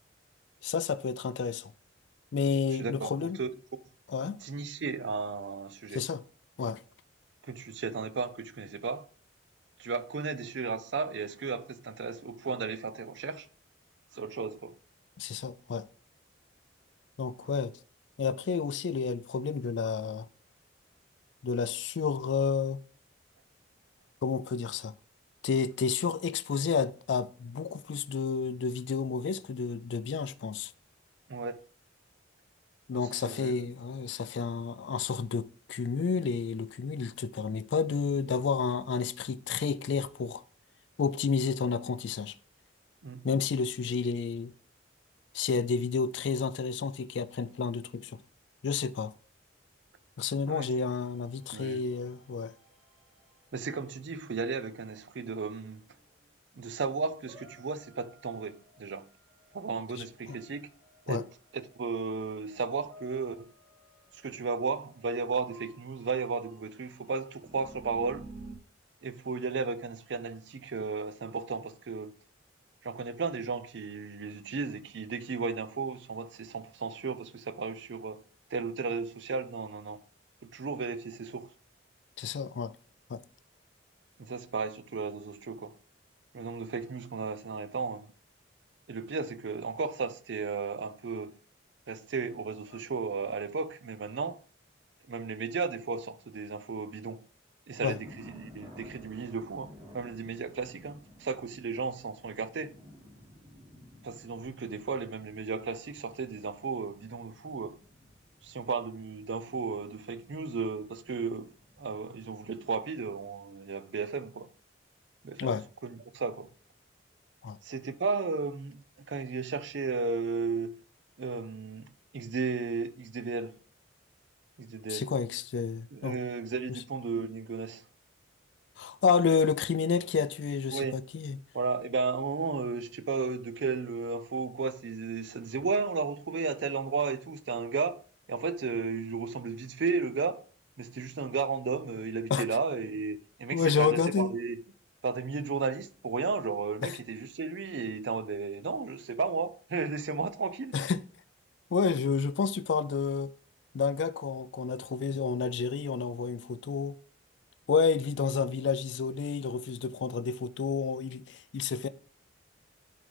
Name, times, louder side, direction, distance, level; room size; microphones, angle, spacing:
voice 1, 0.6-1.7 2.3-3.4 4.1-4.4 5.9-6.2 6.6-6.8 15.2-15.8 17.2-17.7 18.2-20.3 21.4-22.8 24.2-24.9 25.4-30.7 32.9-40.4 41.0-42.3 43.2-44.5 45.3-48.2 48.6-49.1 50.2-52.5 60.3-60.4 61.1-61.2 82.2-82.7 83.1-83.2 97.8-98.0 115.4-115.6 117.4-117.6 124.9-126.2 126.7-126.8 128.8-131.4 142.3-142.4 143.5-144.3 146.8-147.0 150.7-151.0 151.7-153.3 153.7-157.0 157.7-161.9, left 5 dB, 70° left, 0.4 m, -30 dB
voice 2, 2.8-3.5 4.4-6.1 7.4-9.1 9.8-13.5 14.1-14.7 31.3-31.6 32.9-33.5 43.0-43.3 50.5-50.7 51.5-51.8 53.5-55.9 56.6-59.1 59.5-60.7 61.1-61.3 61.5-63.5 64.1-68.3 69.0-72.1 72.8-78.2 78.5-80.0 80.4-81.5 84.2-85.8 86.3-88.1 88.9-91.4 91.9-94.4 95.1-97.3 97.7-102.8 104.0-107.8 108.4-111.5 111.8-114.5 115.2-115.5 115.8-116.5 117.6-120.8 121.2-123.6 124.6-125.1 125.9-127.8 130.7-131.0 131.5-138.0 138.3-140.4 140.8-144.6 145.0-150.7 158.4-158.5, right 4 dB, 70° right, 0.5 m, -34 dB
sound 1, 50.6-54.5 55.7-56.2 56.7-68.6, right 2 dB, 45° right, 2.7 m, -55 dB
sound 2, 97.7-112.8, equal, 25° right, 1.7 m, -55 dB
10.5 x 3.8 x 3.3 m
head